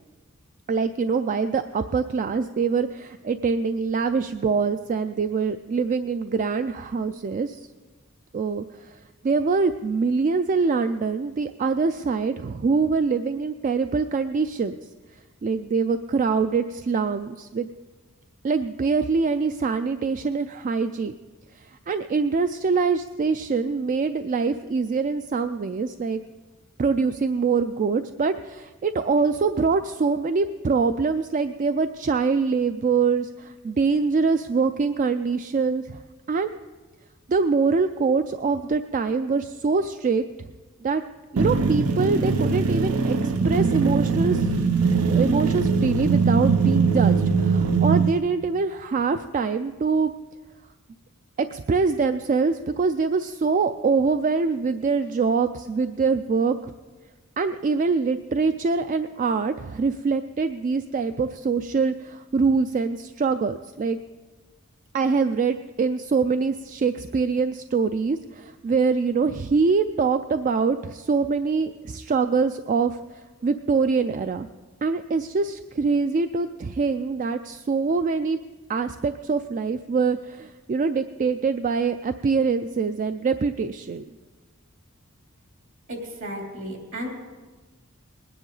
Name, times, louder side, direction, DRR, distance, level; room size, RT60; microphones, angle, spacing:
voice 1, 0.7-7.7 8.3-9.0 9.2-14.8 15.4-17.7 18.4-21.1 21.5-26.2 26.8-36.0 36.3-36.5 37.3-40.5 40.8-41.0 41.3-44.5 45.1-50.1 51.4-56.7 57.4-64.0 64.9-73.0 73.4-74.5 74.8-78.4 78.7-84.0, right 4 dB, 35° right, 10 dB, 0.3 m, -24 dB
sound 1, 41.4-48.1, right 4 dB, 85° right, 0.8 m, -21 dB
voice 2, 85.9-87.1, equal, 65° right, 0 dB, 3.1 m, -34 dB
20.0 x 10.0 x 3.9 m, 1.3 s
head